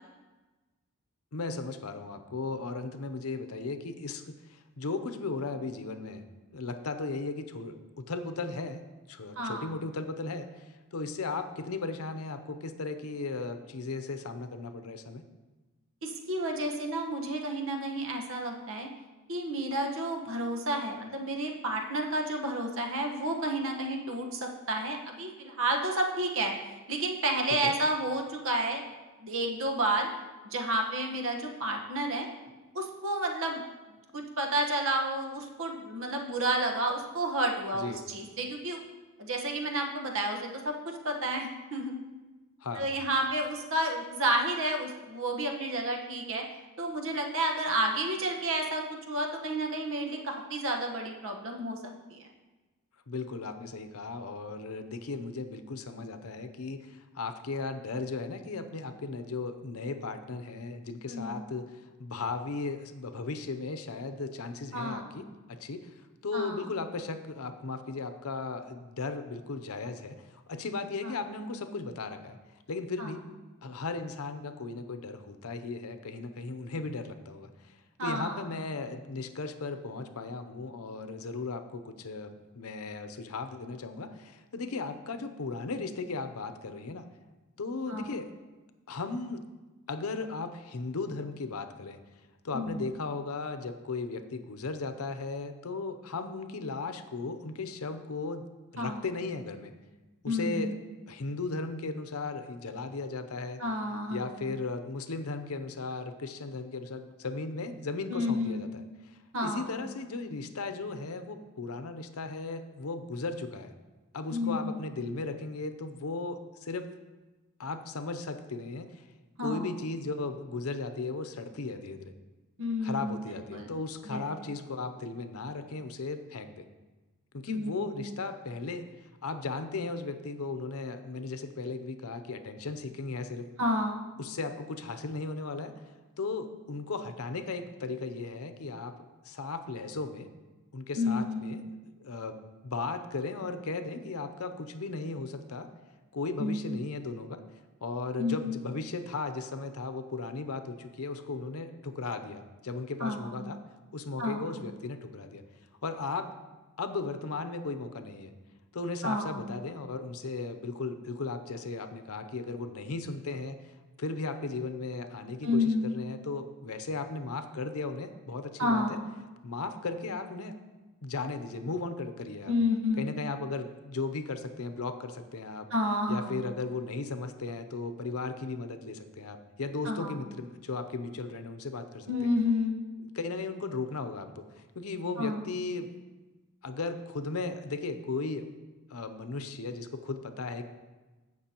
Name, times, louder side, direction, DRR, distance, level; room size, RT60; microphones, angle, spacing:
voice 1, 1.3-6.3 6.5-8.8 9.1-15.2 27.6-27.8 37.7-38.0 42.6-42.9 53.1-65.9 66.2-72.4 72.7-73.2 73.6-87.1 87.6-88.3 88.9-89.4 89.9-92.0 92.4-98.4 98.7-99.7 100.2-100.7 101.1-103.6 104.1-113.7 114.1-116.9 117.6-119.0 119.4-122.1 122.8-126.7 127.3-128.9 129.2-133.5 134.2-135.7 136.2-139.0 139.2-140.3 140.7-141.6 142.0-145.7 146.1-147.4 147.8-153.6 153.9-155.4 155.8-156.3 156.8-158.3 158.7-163.6 164.0-169.0 169.4-170.6 171.0-172.5 173.0-175.7 176.1-182.1 183.0-185.9 186.6-188.5 188.9-190.6, left 3 dB, 85° left, 9 dB, 0.7 m, -36 dB
voice 2, 9.4-9.7 16.0-18.9 19.3-24.4 24.7-26.5 26.9-28.8 29.2-30.1 30.4-32.3 32.7-33.6 34.1-38.8 39.2-42.0 42.7-46.4 46.8-52.3 61.1-61.4 64.7-65.1 66.3-66.7 71.0-71.2 73.0-73.1 78.0-78.4 87.9-88.1 92.5-92.9 98.8-99.0 100.3-100.8 103.6-104.4 108.1-108.6 109.3-109.7 114.3-114.8 119.4-119.8 122.6-123.7 124.0-124.3 127.5-128.0 133.6-134.0 141.0-141.4 146.4-146.8 148.2-148.5 153.0-153.4 154.2-154.5 159.0-159.4 165.4-165.9 168.6-169.0 172.5-173.1 175.7-176.4 179.8-180.1 182.1-182.8 185.2-185.4, equal, 65° right, 2 dB, 1.3 m, -31 dB
15.5 x 6.1 x 3.0 m, 1.2 s
head